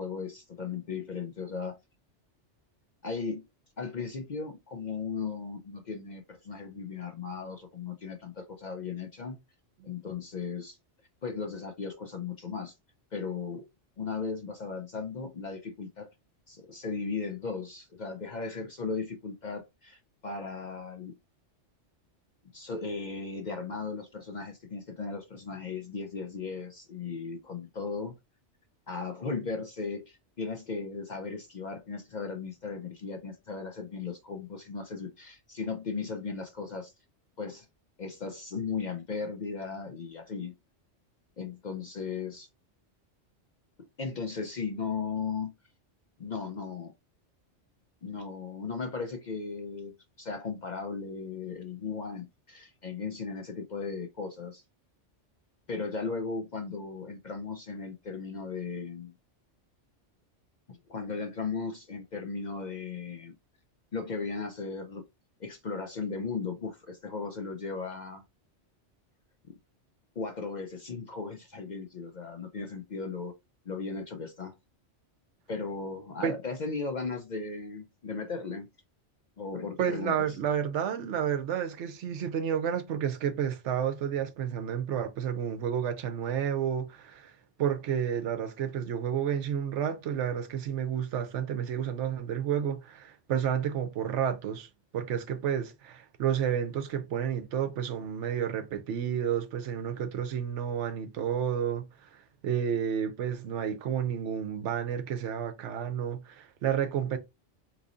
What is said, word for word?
juego es totalmente diferente. O sea, hay, al principio, como uno no tiene personajes muy bien armados o como no tiene tanta cosa bien hecha, entonces, pues los desafíos cuestan mucho más. Pero una vez vas avanzando, la dificultad se, se divide en dos. O sea, deja de ser solo dificultad para so, eh, de armado de los personajes, que tienes que tener los personajes diez, diez, diez y con todo, a volverse, tienes que saber esquivar, tienes que saber administrar energía, tienes que saber hacer bien los combos. Si no haces, si no optimizas bien las cosas, pues estás muy en pérdida y así. Entonces, entonces sí, no, no, no, no, no me parece que sea comparable el Wuhan en Genshin en ese tipo de cosas. Pero ya luego cuando entramos en el término de, cuando ya entramos en término de lo que viene a ser exploración de mundo, uf, este juego se lo lleva cuatro veces, cinco veces al Genshin, o sea, no tiene sentido lo, lo bien hecho que está. Pero, Pues, ¿te has tenido ganas de, de meterle? ¿O por qué pues la, ver- preguntas? la verdad, la verdad es que sí, sí he tenido ganas porque es que pues, he estado estos días pensando en probar pues algún juego gacha nuevo, porque la verdad es que pues yo juego Genshin un rato y la verdad es que sí me gusta bastante, me sigue gustando bastante el juego, personalmente como por ratos, porque es que pues los eventos que ponen y todo pues son medio repetidos, pues en uno que otro sí innovan y todo, eh, pues no hay como ningún banner que sea bacano, la recompensa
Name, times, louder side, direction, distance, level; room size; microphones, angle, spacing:
voice 1, 0.0-1.8 3.0-3.4 3.8-9.4 9.8-10.8 11.2-12.7 13.1-13.6 14.0-16.1 16.5-21.1 22.5-28.1 28.9-36.9 37.4-37.7 38.0-40.5 41.4-42.5 44.0-45.5 46.2-46.9 48.0-54.6 55.7-59.1 60.7-63.4 63.9-65.0 65.4-68.2 69.4-69.6 70.2-73.3 73.7-74.5 75.5-78.7 79.4-80.4, left 4 dB, 50° left, 0.5 m, -36 dB
voice 2, 79.8-87.3 87.6-101.9 102.1-107.2, right 8 dB, 75° right, 0.9 m, -31 dB
3.9 x 3.0 x 2.4 m
omnidirectional pair, 1.2 m